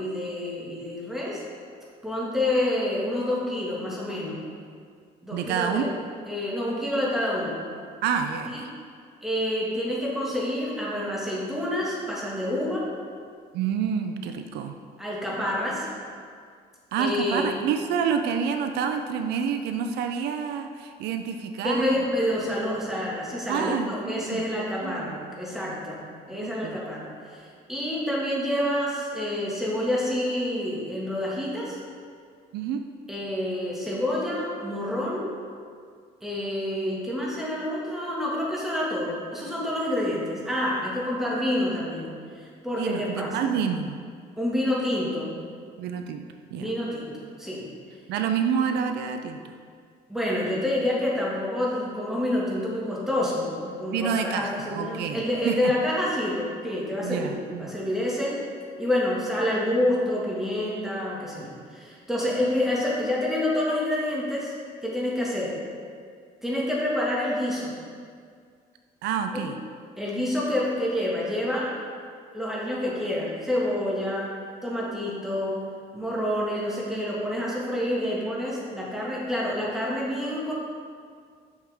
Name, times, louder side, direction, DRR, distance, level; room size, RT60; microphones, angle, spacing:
voice 1, 0.0-1.4 2.0-4.4 5.2-5.9 6.2-7.6 8.5-8.6 9.2-12.8 15.0-15.9 17.0-17.5 21.6-26.0 26.3-31.8 33.1-35.3 36.2-42.1 42.4-43.5 44.4-45.3 46.5-47.1 47.4-47.7 50.1-57.3 57.6-58.4 58.8-64.5 64.8-65.5 66.4-67.7 69.3-69.5 70.0-71.7 72.3-74.3 74.6-75.6 75.9-80.5, left 1 dB, ahead, -6 dB, 1.8 m, -28 dB
voice 2, 5.3-5.8 8.0-8.7 13.5-14.7 16.9-22.0 23.5-24.4 24.8-25.1 26.3-26.8 32.5-32.8 42.8-44.0 45.8-46.2 46.5-46.7 48.1-49.4 53.9-55.6 57.0-57.7 69.0-69.6, right 7 dB, 80° right, 6 dB, 0.4 m, -28 dB
6.4 x 6.4 x 3.5 m, 2.1 s
cardioid pair, 110°, 17 cm